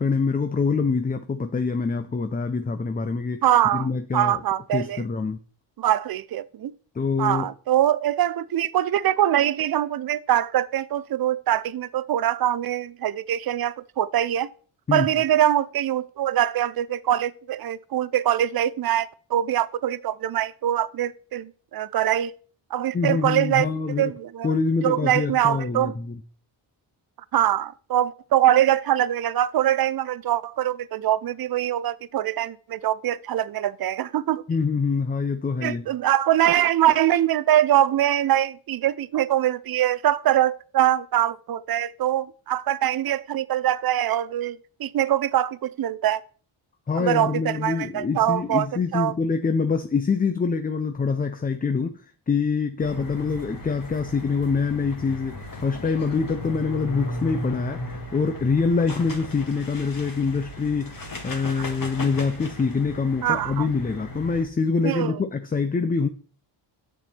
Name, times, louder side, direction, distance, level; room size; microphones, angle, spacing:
voice 1, 0.0-3.4 3.7-4.4 4.7-5.4 7.0-7.5 14.9-15.1 22.9-24.1 24.4-26.2 34.5-35.9 46.9-61.0 61.2-66.1, left 4 dB, 20° left, 0.5 m, -25 dB
voice 2, 3.4-5.0 5.8-6.7 7.2-14.5 14.9-22.3 22.7-23.7 24.0-24.5 24.8-25.9 27.3-34.4 35.6-46.2 47.0-48.7 48.9-49.1 63.2-63.7 64.8-65.2, right 12 dB, 50° right, 0.5 m, -23 dB
sound 1, 52.8-64.4, left 1 dB, 40° left, 2.0 m, -36 dB
6.8 x 6.1 x 4.4 m
cardioid pair, 65°, 50 cm